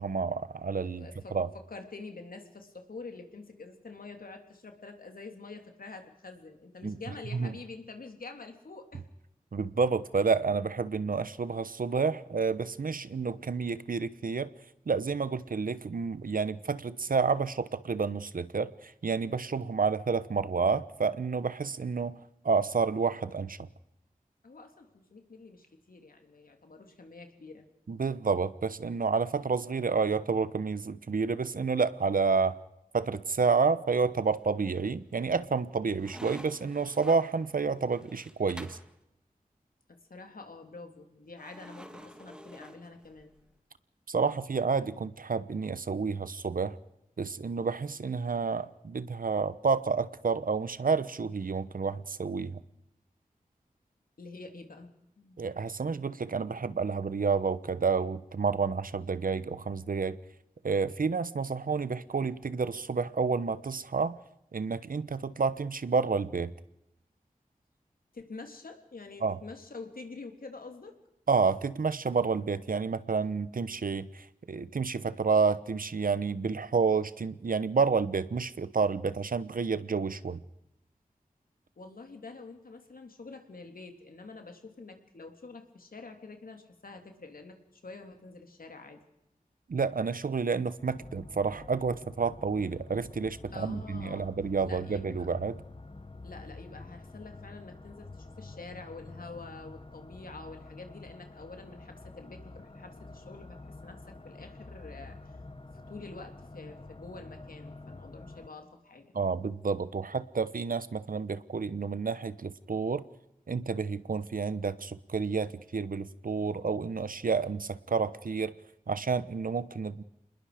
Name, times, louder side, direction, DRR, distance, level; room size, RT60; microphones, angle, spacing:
voice 1, 0.0-1.1 1.3-1.5 6.8-6.9 7.3-7.5 9.5-14.5 14.9-22.2 22.4-23.7 27.9-32.6 32.9-38.8 44.1-46.8 47.2-52.6 55.4-60.2 60.6-64.2 64.5-66.5 69.2-69.4 71.3-80.4 89.7-95.6 109.1-113.0 113.5-118.5 118.9-120.0, right 5 dB, 75° right, 15 dB, 1.0 m, -29 dB
voice 2, 0.8-9.0 24.4-27.7 40.1-43.3 54.2-55.4 68.1-71.0 81.8-89.0 93.5-94.3 94.6-95.3 96.2-105.4 105.7-109.1, left 3 dB, 80° left, 4 dB, 3.2 m, -47 dB
sound 1, 34.2-34.8 35.2-38.9 41.4-43.4, equal, 5° right, 2.7 m, -50 dB
sound 2, 90.8-108.5, left 3 dB, 35° left, 1.3 m, -48 dB
27.5 x 21.0 x 5.1 m, 0.84 s
wide cardioid pair, 60°, 15 cm